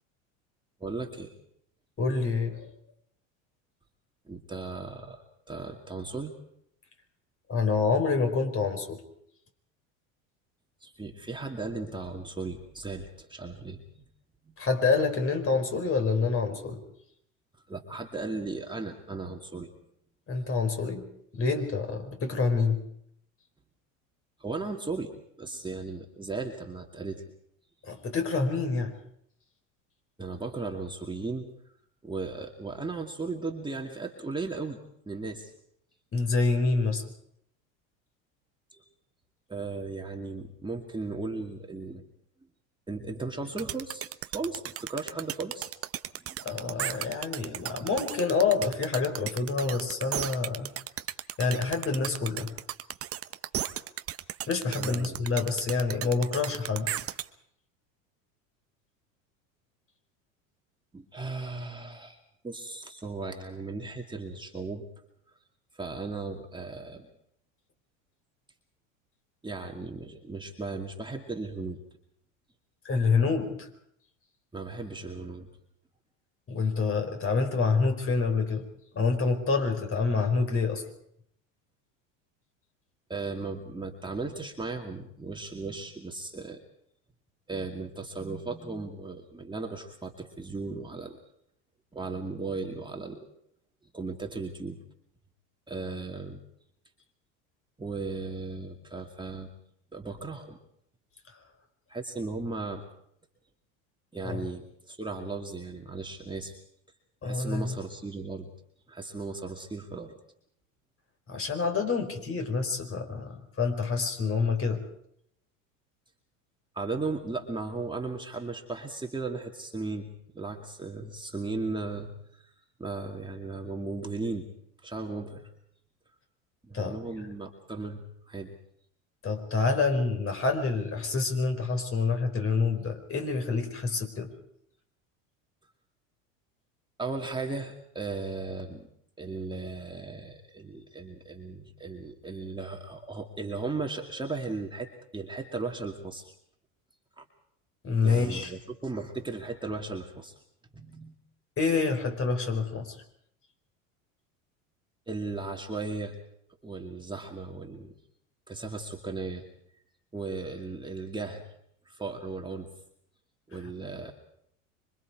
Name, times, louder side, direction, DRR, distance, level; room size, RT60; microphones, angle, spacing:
voice 1, 0.8-1.3 4.3-6.3 10.8-14.0 17.7-19.7 24.4-25.1 25.4-27.2 30.2-31.5 32.0-35.5 38.7-38.8 39.5-42.0 42.9-45.7 46.2-46.4 54.8-55.2 60.9-62.2 62.4-64.9 65.7-67.1 69.4-71.8 74.5-75.5 83.1-86.6 87.5-91.2 91.9-93.2 93.9-94.8 95.7-96.4 97.8-99.5 99.9-100.6 101.9-102.8 104.1-106.6 107.2-108.5 108.9-110.1 116.7-122.5 122.8-124.5 124.8-125.5 126.6-128.5 137.0-138.9 139.2-146.3 147.2-147.3 148.0-150.3 150.7-151.1 155.1-156.2 156.6-157.9 158.5-159.5 160.1-161.4 161.9-162.7 163.5-164.1, right 3 dB, 10° right, 2 dB, 2.4 m, -36 dB
voice 2, 2.0-2.6 7.5-9.0 14.6-16.8 20.3-21.0 21.3-22.8 27.8-28.9 36.1-37.0 46.4-50.7 51.4-52.5 54.5-56.9 72.8-73.7 76.5-78.6 78.9-80.8 104.2-104.4 107.2-107.7 111.3-114.8 126.7-127.0 129.2-134.3 147.8-148.5 151.6-152.9, left 4 dB, 30° left, 5 dB, 4.6 m, -27 dB
sound 1, 43.6-57.2, right 12 dB, 35° right, 1.1 m, -35 dB
26.0 x 24.0 x 4.9 m, 0.70 s
hypercardioid pair, 90°, 41 cm